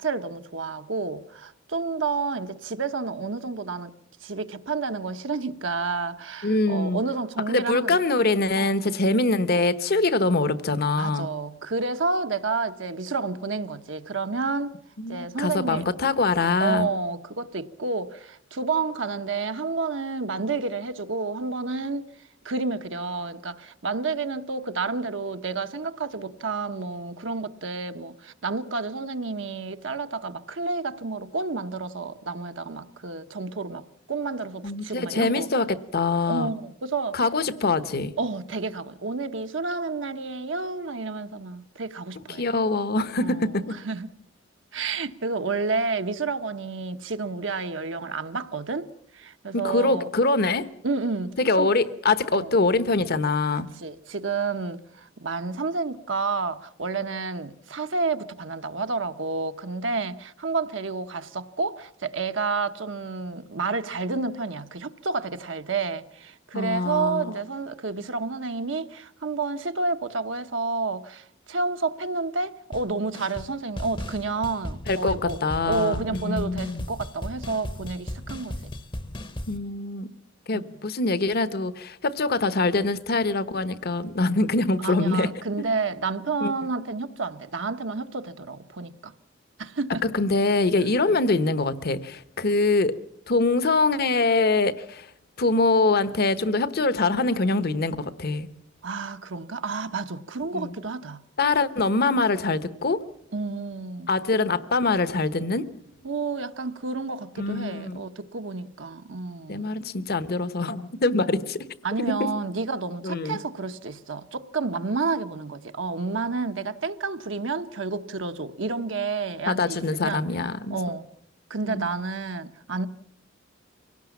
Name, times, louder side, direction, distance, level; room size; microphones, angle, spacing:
voice 1, 0.0-3.9 4.2-8.0 8.5-8.9 11.0-14.7 15.1-15.9 16.6-22.0 22.4-33.8 34.1-35.5 36.3-37.2 38.2-42.4 43.2-44.1 44.7-48.9 49.1-50.1 50.8-51.7 52.3-52.5 53.8-75.4 75.7-78.7 80.5-80.7 84.8-89.1 89.6-90.0 91.1-91.2 98.8-101.2 103.3-104.1 106.0-109.8 111.8-120.2 120.7-121.1 121.5-122.9, right 4 dB, 70° right, 1.0 m, -30 dB
voice 2, 6.4-7.0 7.5-11.3 15.0-16.9 34.6-35.7 35.9-36.5 37.1-38.1 42.3-43.7 49.5-50.7 51.4-53.7 66.5-67.3 74.9-75.2 75.4-76.8 79.5-80.1 80.5-85.3 86.4-86.5 90.0-92.9 93.3-95.1 95.4-98.5 100.5-100.7 101.4-103.0 104.1-105.7 107.4-108.0 109.5-111.6 112.1-112.3 113.0-113.4 119.5-120.8 121.6-121.9, left 3 dB, 55° left, 1.0 m, -24 dB
sound 1, 72.7-72.9 73.1-73.5 73.8-79.6, left 1 dB, 25° left, 0.9 m, -36 dB
24.5 x 18.0 x 7.2 m
head